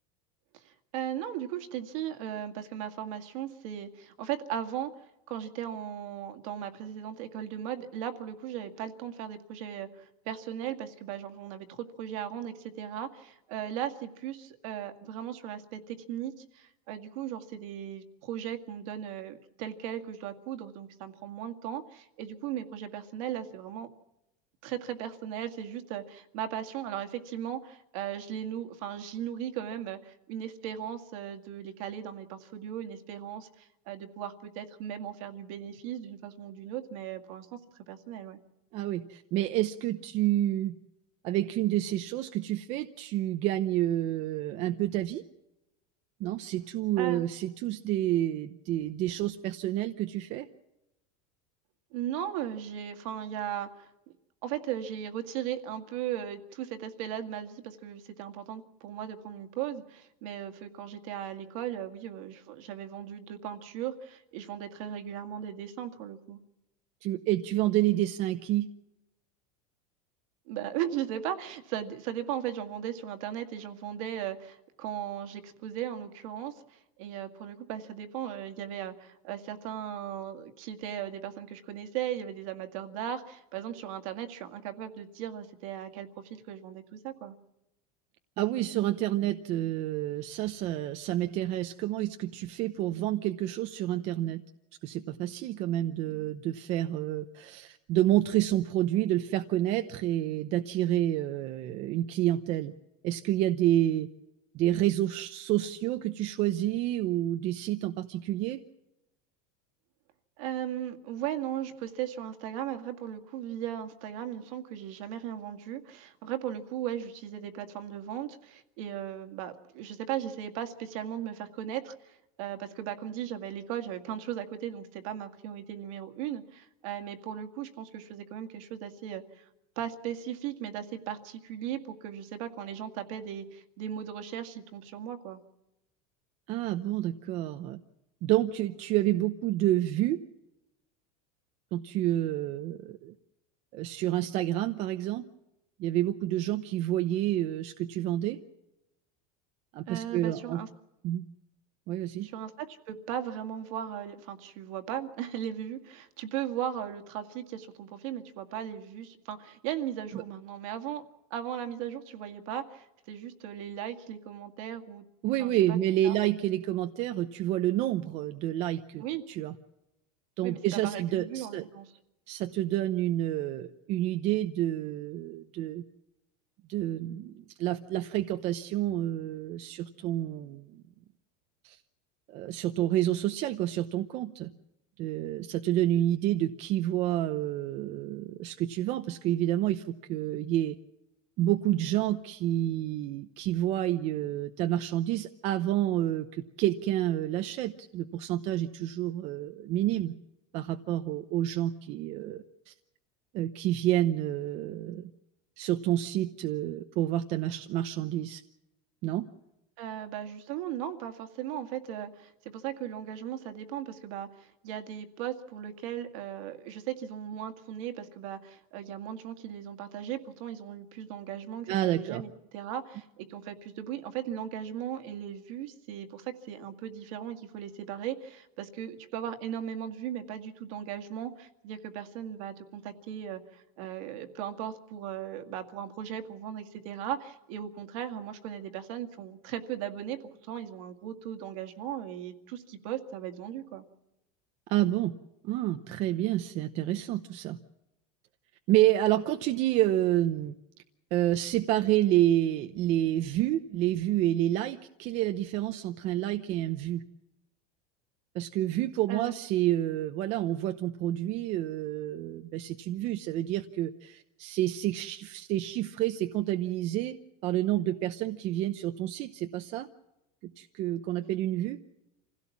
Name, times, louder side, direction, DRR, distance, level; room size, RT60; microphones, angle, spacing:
voice 1, 0.9-4.9 5.3-23.9 24.6-38.4 47.0-47.2 51.9-53.9 54.4-66.4 70.5-87.4 110.4-129.5 129.8-135.4 149.9-150.7 152.2-161.0 161.3-165.0 165.4-165.8 166.0-166.2 169.0-169.2 170.4-171.9 209.8-243.8 259.1-259.4, right 10 dB, 60° right, 7 dB, 2.0 m, -37 dB
voice 2, 38.7-40.7 41.2-45.2 46.2-50.5 67.0-68.7 88.4-94.4 94.8-102.7 103.0-104.1 104.5-108.6 136.5-137.8 138.2-140.2 141.7-143.1 143.7-145.3 145.8-148.4 149.7-150.6 151.0-151.3 151.9-152.3 160.1-160.2 165.2-169.5 170.4-171.7 172.3-175.8 176.7-180.8 181.6-181.8 182.3-184.5 185.0-189.8 190.1-190.8 191.4-200.1 200.5-202.7 203.3-205.1 205.6-208.4 209.0-209.3 221.7-222.2 244.7-245.1 245.4-247.6 248.7-250.5 251.1-257.0 258.3-267.2 267.4-269.9 270.4-271.8, right 13 dB, 35° right, 7 dB, 0.8 m, -29 dB
27.0 x 16.5 x 7.2 m, 0.92 s
supercardioid pair, 175°, 20 cm